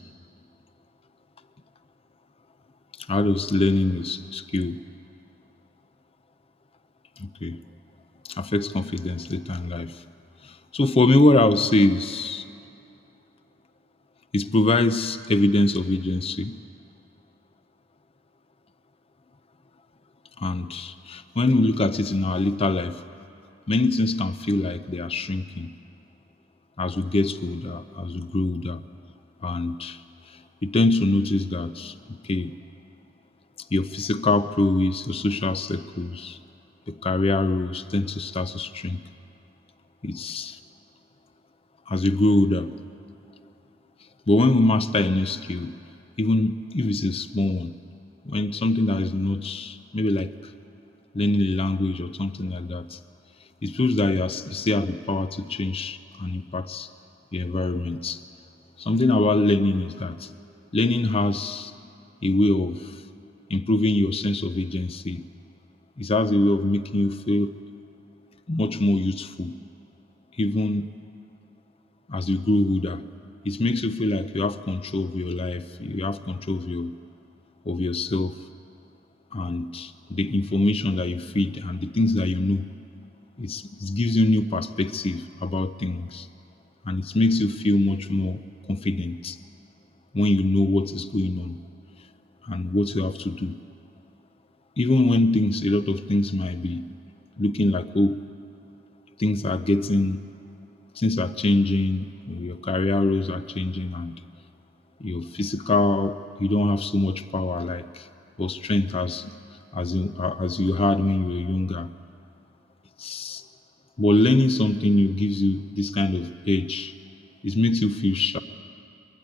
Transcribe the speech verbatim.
How does learning is skill, okay, affects confidence later in life? So for me, what I would say is it provides evidence of agency, and when we look at it in our later life, many things can feel like they are shrinking as we get older, as we grow older, and you tend to notice that okay, your physical prowess, your social circles, your career roles tend to start to shrink. It's as you grow older. But when we master a new skill, even if it's a small one, when something that is not maybe like learning a language or something like that, it proves that you, has, you still have the power to change and impact the environment. Something about learning is that learning has a way of improving your sense of agency. It has a way of making you feel much more useful, even as you grow older. It makes you feel like you have control of your life, you have control of your of yourself, and the information that you feed and the things that you know. It's, it gives you new perspective about things, and it makes you feel much more confident when you know what is going on and what you have to do. Even when things, a lot of things might be looking like, oh, things are getting, things are changing, your career roles are changing, and your physical, you don't have so much power like or strength as as you as you had when you were younger. It's, but learning something new gives you this kind of edge. It makes you feel sharp.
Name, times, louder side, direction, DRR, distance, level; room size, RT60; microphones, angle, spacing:
voice 1, 3.1-4.8 7.2-7.6 8.2-10.0 10.4-12.5 14.3-16.6 20.4-23.0 23.7-25.7 26.8-28.8 29.4-30.0 30.3-32.5 33.7-36.4 36.9-39.0 40.0-40.6 41.9-42.7 44.3-45.7 46.2-47.7 48.2-50.3 51.1-53.0 53.6-56.9 57.3-58.2 58.8-60.3 60.7-61.7 62.2-63.0 63.5-65.3 66.0-67.6 68.5-69.6 70.4-70.9 72.1-73.0 73.4-76.9 77.7-78.3 79.3-82.7 83.4-86.3 86.8-88.4 88.7-89.4 90.1-91.6 92.4-93.6 94.8-96.8 97.4-98.2 99.2-100.2 101.0-104.2 105.0-108.1 108.4-109.4 109.7-111.9 113.0-113.4 114.0-116.9 117.4-118.4, left 2 dB, 30° left, 12 dB, 0.6 m, -24 dB
23.5 x 22.0 x 9.5 m, 2.6 s
head